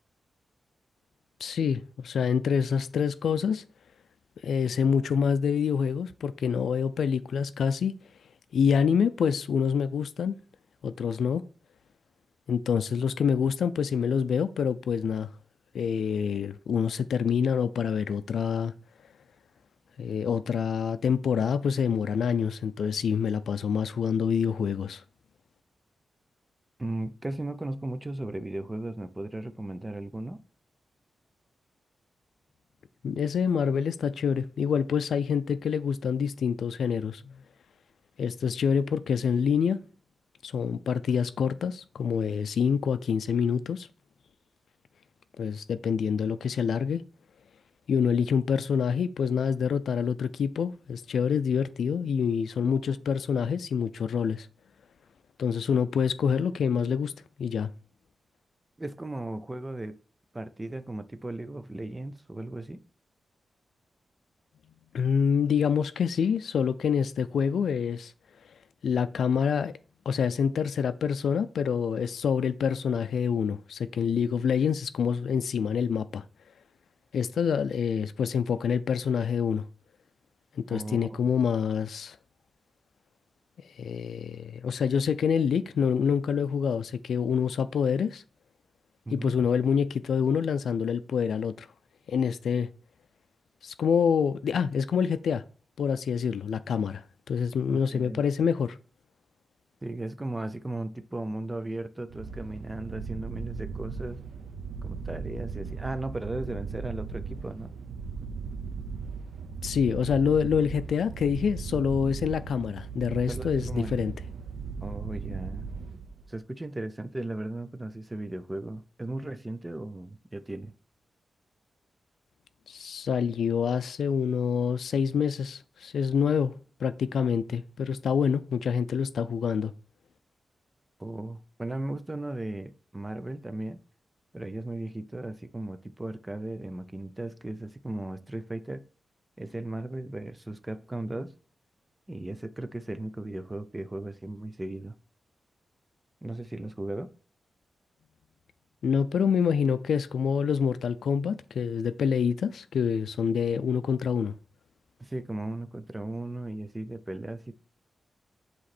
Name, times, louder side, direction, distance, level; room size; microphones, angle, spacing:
voice 1, 1.4-3.6 4.4-7.9 8.5-10.4 10.8-11.4 12.5-15.3 15.7-18.7 20.0-25.0 33.0-37.4 38.2-39.8 40.4-43.9 45.4-47.0 47.9-54.5 55.4-57.1 57.4-57.7 64.9-68.1 68.8-69.7 70.1-76.2 77.1-79.6 80.6-82.2 83.8-88.2 89.1-91.7 92.1-92.7 93.6-95.4 95.8-98.8 109.6-114.1 122.7-129.7 148.8-154.3, left 7 dB, 80° left, 0.4 m, -26 dB
voice 2, 26.8-30.4 58.8-60.0 60.3-62.8 80.7-81.3 89.1-89.4 97.7-98.2 99.8-104.2 104.8-107.7 113.3-114.1 114.8-115.7 116.3-120.7 131.0-133.8 134.3-138.9 139.4-141.3 142.1-145.0 146.2-147.1 155.0-157.6, right 2 dB, 15° right, 0.5 m, -36 dB
sound 1, 102.1-116.4, right 5 dB, 90° right, 0.8 m, -37 dB
7.7 x 3.1 x 4.2 m
wide cardioid pair, 130°, 0 cm